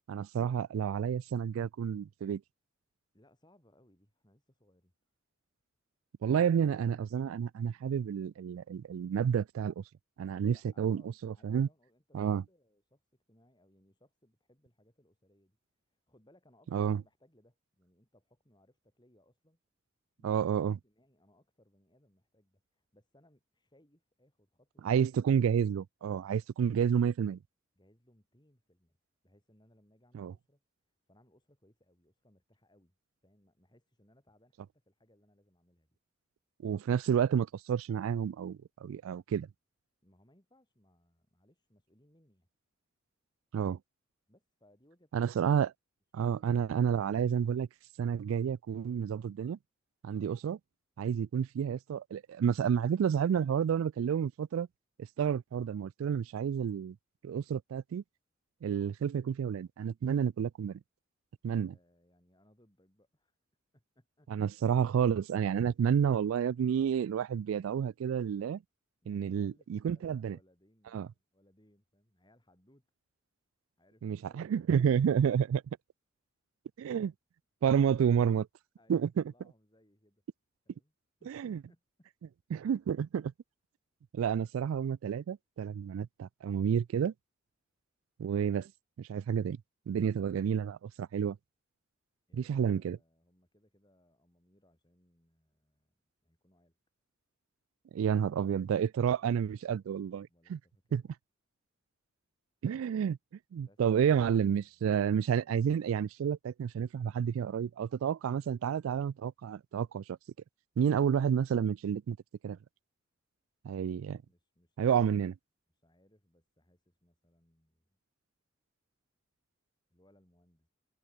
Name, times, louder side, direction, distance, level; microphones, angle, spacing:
voice 1, 0.1-2.4 6.2-9.8 10.2-11.7 12.1-12.4 16.7-17.0 20.2-20.7 24.8-27.4 30.1-30.3 36.6-39.5 43.5-43.8 45.1-45.7 46.1-47.7 48.0-49.6 50.0-50.6 51.0-54.7 55.2-57.0 57.2-58.0 58.6-60.8 61.4-61.7 64.3-68.6 69.1-70.4 70.9-71.1 74.0-75.6 76.8-77.1 77.6-78.5 78.9-79.2 81.3-81.6 82.5-83.3 84.1-87.1 88.2-88.7 89.0-89.6 89.9-91.4 92.4-93.0 97.9-100.6 100.9-101.0 102.6-103.2 103.5-110.2 110.8-112.2 112.4-112.6 113.6-114.2 114.8-115.3, right 8 dB, 85° right, 0.3 m, -30 dB
voice 2, 3.1-4.9 10.3-15.6 15.8-19.6 20.2-25.1 25.3-25.5 27.7-29.0 29.2-33.0 33.2-36.0 40.0-42.5 44.3-45.5 46.2-47.2 61.5-63.4 63.7-64.3 65.6-65.8 69.0-72.9 73.8-74.6 74.9-75.1 76.8-77.0 78.8-80.2 80.6-80.9 81.2-82.1 92.3-95.9 96.2-96.8 100.3-101.1 103.5-103.8 104.1-104.9 105.8-105.9 114.1-115.2 115.7-118.0 119.9-120.7, left 1 dB, 20° left, 5.1 m, -67 dB
head